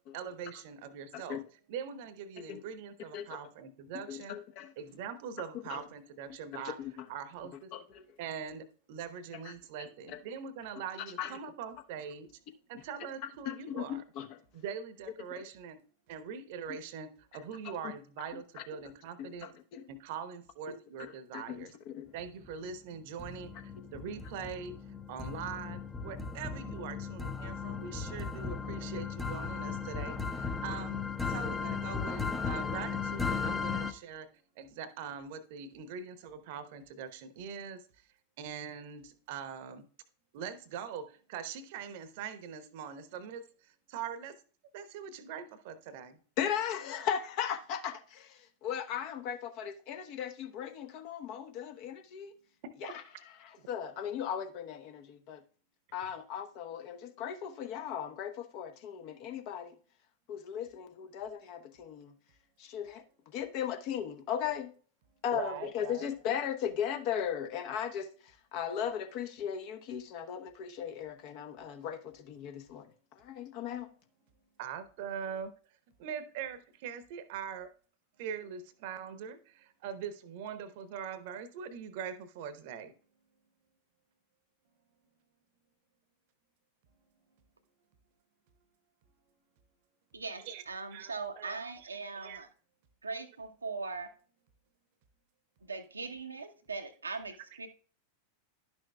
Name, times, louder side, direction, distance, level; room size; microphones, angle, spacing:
voice 1, 0.1-1.4 1.7-4.4 4.8-6.8 7.1-7.7 8.2-12.3 12.7-14.0 14.5-15.8 16.1-19.5 19.9-21.8 22.1-24.7 25.1-34.3 34.6-37.8 38.4-39.9 40.3-43.4 43.9-44.3 44.7-46.2 52.8-52.9 53.6-53.7 65.3-66.1 74.6-75.5 76.0-77.7 78.2-82.9 90.4-90.6 90.9-91.6 91.9-92.4, right 7 dB, 50° right, 0.9 m, -42 dB
voice 2, 1.1-1.4 2.5-2.6 3.1-3.3 4.1-4.7 5.7-5.8 6.8-7.0 7.7-8.1 9.4-9.5 9.8-10.2 11.2-11.3 13.5-14.3 17.8-17.9 18.3-18.4 19.2-19.8 20.7-20.8 21.3-22.1 46.4-52.3 52.8-52.9 53.4-55.4 55.9-59.7 60.3-62.1 62.6-63.0 63.3-64.7 65.2-68.1 68.5-72.9 73.2-73.9, left 9 dB, 45° left, 0.9 m, -37 dB
sound 1, 22.2-22.7 23.2-33.9, left 5 dB, 10° left, 0.7 m, -36 dB
voice 3, 90.1-92.5 93.0-94.1 95.6-97.7, right 4 dB, 80° right, 0.8 m, -40 dB
11.5 x 6.2 x 2.2 m
figure-of-eight pair, 90°, 0 cm